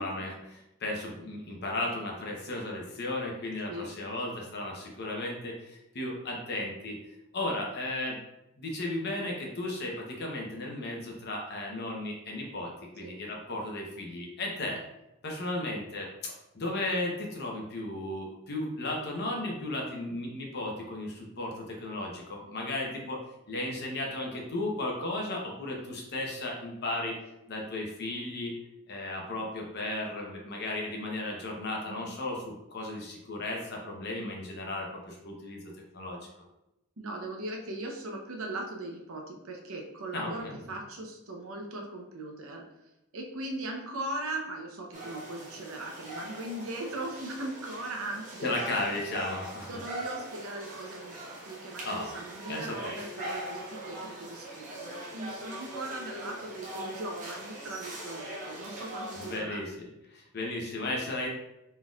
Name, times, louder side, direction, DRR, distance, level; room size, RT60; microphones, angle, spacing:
voice 1, 0.0-7.0 7.3-8.2 8.6-14.8 15.2-23.2 23.5-27.2 27.5-28.5 28.9-36.2 40.1-40.6 48.4-49.8 51.8-52.2 52.5-52.9 59.2-61.3, left 2 dB, 45° left, -1 dB, 0.8 m, -35 dB
voice 2, 37.0-42.6 43.1-48.7 49.7-59.6, right 2 dB, 70° right, 1 dB, 0.8 m, -39 dB
city town Havana afternoon balcony, 44.9-59.4, right 1 dB, 35° right, 0.8 m, -41 dB
4.1 x 3.8 x 2.4 m, 0.90 s
head